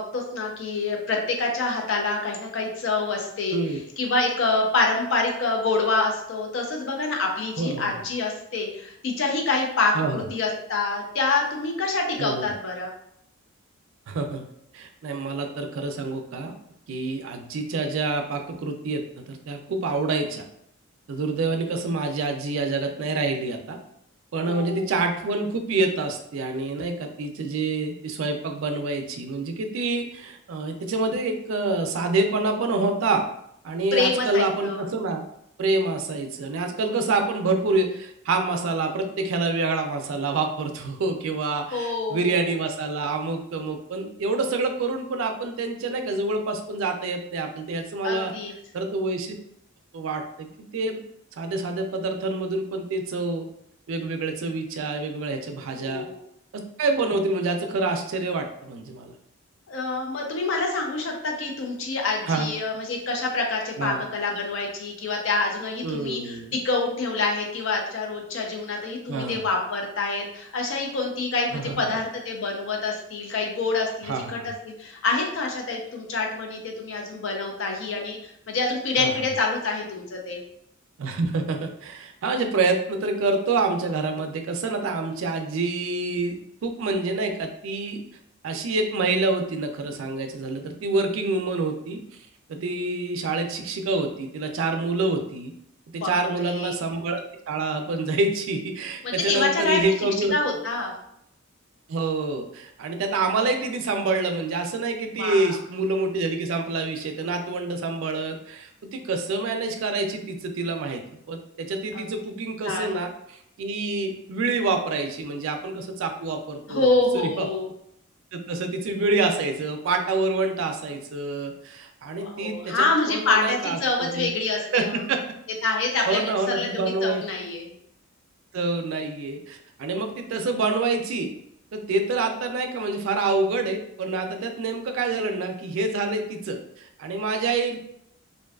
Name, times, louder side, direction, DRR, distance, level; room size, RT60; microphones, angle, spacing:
voice 1, 0.0-12.9 24.5-25.0 33.9-34.8 41.7-42.5 48.0-48.5 55.7-56.2 59.7-80.4 96.0-96.7 99.0-99.8 100.3-100.9 105.2-105.6 111.9-112.0 112.6-113.0 116.7-117.6 122.2-125.0 125.6-127.6, left 3 dB, 65° left, 1 dB, 0.5 m, -26 dB
voice 2, 7.6-8.0 9.9-10.3 12.2-12.5 14.1-14.5 14.7-16.5 16.9-20.5 21.1-23.8 24.3-33.3 33.6-35.2 35.6-48.3 48.7-49.3 49.9-51.0 51.4-53.5 53.9-56.1 56.8-59.1 62.3-62.5 63.8-64.0 65.8-66.5 69.1-69.4 71.5-71.9 74.1-74.5 79.0-79.1 81.0-88.0 88.4-92.0 92.5-95.5 95.9-100.3 101.9-116.9 117.1-117.5 118.3-124.3 124.7-125.2 126.1-127.2 128.5-131.3 131.7-137.8, right 3 dB, 75° right, 5 dB, 0.3 m, -27 dB
2.5 x 2.2 x 2.2 m, 0.74 s
head